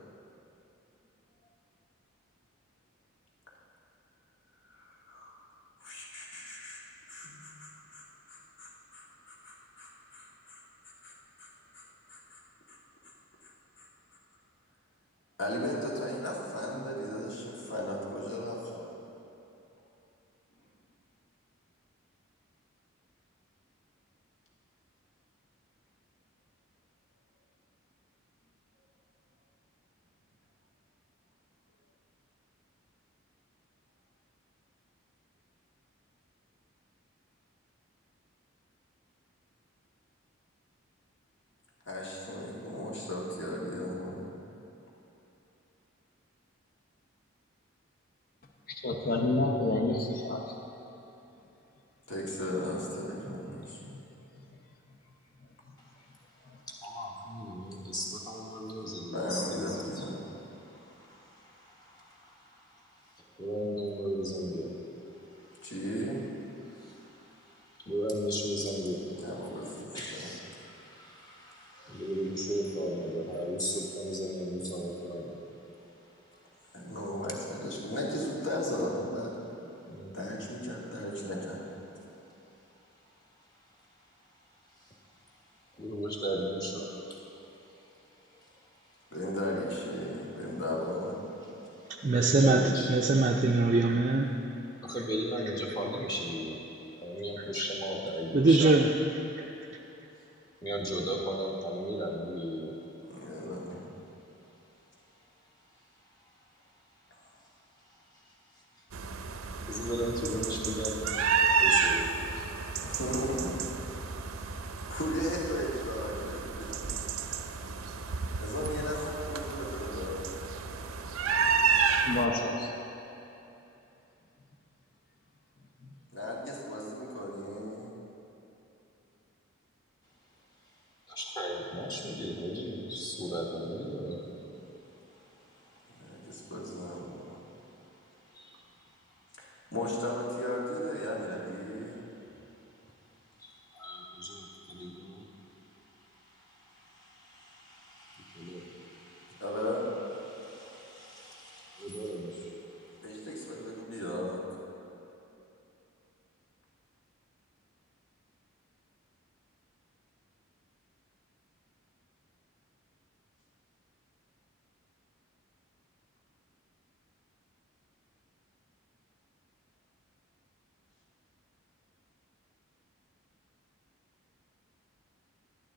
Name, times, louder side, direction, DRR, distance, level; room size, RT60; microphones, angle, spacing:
voice 1, 4.7-5.3 5.8-6.8 7.1-12.4 12.7-12.8 13.4-13.5 13.8-13.9 15.4-18.9 41.9-44.3 52.1-53.8 59.1-60.2 65.6-66.2 69.2-70.3 71.8-71.9 76.7-79.3 80.1-81.6 89.1-91.2 103.1-103.8 112.8-113.5 114.9-117.0 118.4-120.3 126.1-127.9 136.0-137.3 139.7-142.0 149.4-149.9 153.0-154.4, left 1 dB, 65° left, -4 dB, 1.8 m, -36 dB
voice 2, 48.7-50.5 53.8-54.0 122.0-122.8, left 2 dB, 45° left, 2 dB, 0.8 m, -29 dB
voice 3, 56.7-60.1 60.6-64.7 65.0-65.7 66.6-75.4 79.6-80.2 84.7-85.0 85.7-87.2 88.4-88.6 91.6-93.0 94.8-96.6 96.9-98.8 100.6-102.7 107.8-108.3 108.5-108.6 109.1-109.3 109.7-111.1 111.6-112.1 131.1-134.4 135.0-136.5 138.3-138.7 141.9-142.0 143.4-145.3 146.1-149.4 150.3-153.2, equal, 20° left, -3 dB, 1.2 m, -37 dB
voice 4, 92.0-94.3 98.3-98.9 99.4-99.5, right 3 dB, 35° right, 0 dB, 0.4 m, -23 dB
sound 1, 108.9-122.3, right 5 dB, 85° right, 0.5 m, -31 dB
12.0 x 11.5 x 3.7 m, 2.9 s
head